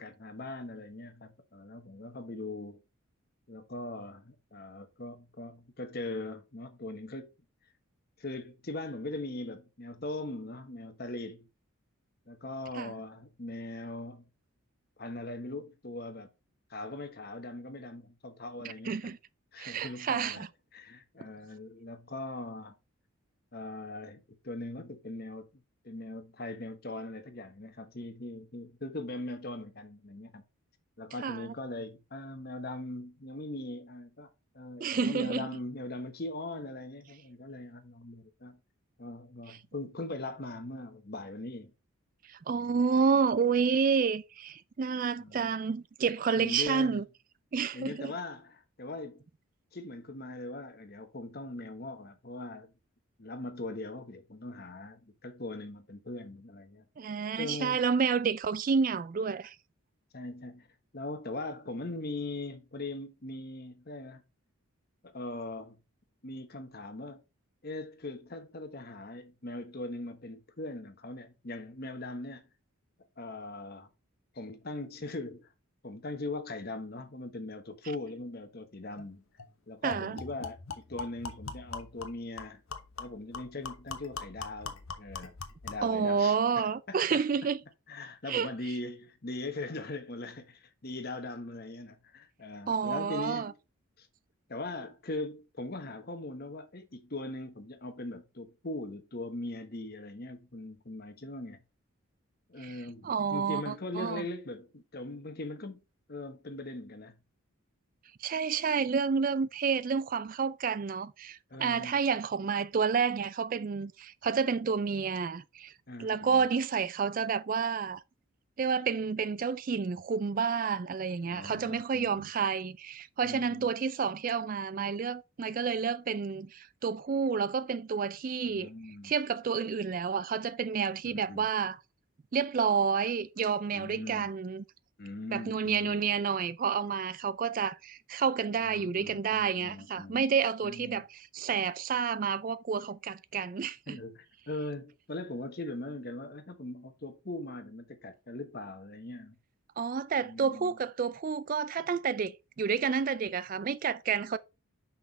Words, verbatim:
การหาบ้านอะไรเงี้ยครับเอ่อแล้วผมก็เข้าไปดูแล้วก็เอ่อก็ก็ก็เจอเนาะตัวหนึ่งก็คือที่บ้านผมก็จะมีแบบแมวส้มเนาะแมวตาลิดแล้วก็ค่ะแมวพันธุ์อะไรไม่รู้ตัวแบบขาวก็ไม่ขาวดำก็ไม่ดำเทาๆอะไรเงี้ยครับไม่รู้พัค่ะนธุ์อะไรเอ่อแล้วก็เอ่ออีกตัวหนึ่งก็คือเป็นแมวเป็นแมวไทยแมวจรอะไรทักอย่างนะครับที่ที่ที่คือคือเป็นแมวจรเหมือนกันอะไรเงี้ยครับแล้วก็ทีค่ะ นี้ก็เลยเออแมวดำยังไม่มีอ่าก็เออเห็นว่าแมวดำแมวดำมันขี้อ้อนอะไรเงี้ยครับเออก็เลยอ่ะลองดูก็ก็ก็เพิ่งเพิ่งไปรับมาเมื่อบ่ายวันนี้เองอ๋ออุ๊ยน่ารักจังเก็บคอลเลหนึ่งเดือนกชันหนึ่งเดือนแต่ว่าแต่ว่าคิดเหมือนคุณมายเลยว่าเออเดี๋ยวคงต้องแมวงอกแหละเพราะว่ารับมาตัวเดียวก็เดี๋ยวคงต้องหาอีกสักตัวหนึ่งมาเป็นเพื่อนอะไรเงี้ยอ่าซึ่ง ใช่แล้วแมวเด็กเขาขี้เหงาด้วยใช่ใช่แล้วแต่ว่าผมมันมีพอดีมีอะไรยกนะเอ่อมีคำถามว่าเอ๊ะคือถ้าถ้าเราจะหาแมวอีกตัวหนึ่งมาเป็นเพื่อนของเขาเนี่ยอย่างแมวดำเนี่ยเอ่อผมตั้งชื่อผมตั้งชื่อว่าไข่ดำเนาะเพราะมันเป็นแมวตัวผู้แล้วมันแมวตัวสีดำแล้วก็ผมคิดค่ะว่าอีกตัวหนึ่งผมจะเอาตัวเมียแล้วผมจะตั้งชื่อตั้งชื่อว่าไข่ดาวเออไข่ดาวอ๋อ ไข่ดำ แล้วผมว่าดีดีก็คือโดนเด็กหมดเลยดีดาวดำอะไรเงี้ยนะเอ่ออ๋อแล้วทีนี้แต่ว่าคือผมก็หาข้อมูลแล้วว่าเอ๊ะอีกตัวหนึ่งผมจะเอาเป็นแบบตัวผู้หรือตัวเมียดีอะไรเงี้ยคุณคุณหมายคิดว่าไงเออ๋อบางทีมันก็เรื่องเล็กๆแบบแต่บางทีมันก็เออเป็นประเด็นเหมือนกันนะใช่ใช่เรื่องเรื่องเพศเรื่องความเข้ากันเนาะเออ่าถ้าออย่างของมายตัวแรกเนี่ยเขาเป็นเขาจะเป็นตัวเมียอ่าแล้วก็อ่านิสัยเขาจะแบบว่าเรียกว่าเป็นเป็นเจ้าถิ่นคุมบ้านอะไรอย่างเงี้อ๋อยเขาจะไม่ค่อยยอมใครเพราะฉะนั้นอืมอืมตัวที่สองที่เอามามายเลือกมายก็เลยเลือกเป็นตัวผู้แล้วก็เป็นตัวที่อืเทียบมกับตัวอื่นๆแล้วอ่ะเขาจะเป็นแมวที่อืมอืมแบบว่าเรียบร้อยยอมแมอืวด้วยมกันอืแบบนัวเนียนัวมเนียหน่อยพอเอามาเขาก็จะเข้ากันได้อืมอยู่ด้วยกันได้อืมอืมเงี้ยค่ะอืมไม่ได้เอาอืม ตัวที่แบบแสบซ่ามาเพราะว่ากลัวเขากัดกัน เออเออตอนแรกผมก็คิดแบบนั้นเหมือนกันว่าเออถ้าผมเอาตัวผู้มาเดี๋ยวมันจะกัดกันหรือเปล่าอะไรเงี้ยอ๋อแต่อืตัวผู้กับมตัวผู้ก็ถ้าตั้งแต่เด็กอยู่ด้วยกันตั้งแต่เด็กอะค่ะไม่กัดกันเขา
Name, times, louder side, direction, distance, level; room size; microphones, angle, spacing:
voice 1, 0.0-2.8 3.5-7.3 8.2-11.5 12.3-14.3 15.0-16.3 16.7-19.2 19.5-20.5 20.7-22.7 23.5-30.4 31.0-34.3 34.5-38.6 39.0-41.7 42.5-42.8 45.2-45.6 46.4-47.0 47.7-49.2 49.7-52.7 53.2-56.8 57.4-57.8 60.1-60.7 60.9-64.2 65.0-65.8 66.2-67.2 67.6-72.5 73.2-73.9 74.3-75.5 75.8-79.2 79.7-82.6 83.0-85.4 85.6-86.4 86.9-87.3 87.9-93.5 94.0-94.1 94.5-101.6 102.5-105.8 106.1-107.2 111.5-112.0 115.9-116.5 121.3-122.3 123.2-123.7 128.4-129.1 131.0-131.5 133.7-134.3 135.0-136.0 138.6-140.2 140.6-141.0 143.9-149.4 150.2-150.8, left 2 dB, 45° left, 1.1 m, -40 dB
voice 2, 18.9-19.2 19.6-20.5 31.2-31.4 34.8-35.5 42.3-47.0 47.5-48.1 57.0-59.6 79.8-80.2 85.8-87.6 88.3-88.5 92.7-93.5 102.6-102.7 103.0-104.2 108.2-115.7 116.0-118.0 118.6-128.7 129.0-131.8 132.3-134.6 135.3-144.0 149.8-154.4, right 6 dB, 40° right, 0.3 m, -30 dB
sound 1, 79.0-79.1 79.4-79.5 79.9-85.9, left 4 dB, 75° left, 1.0 m, -42 dB
6.2 x 5.7 x 4.0 m
head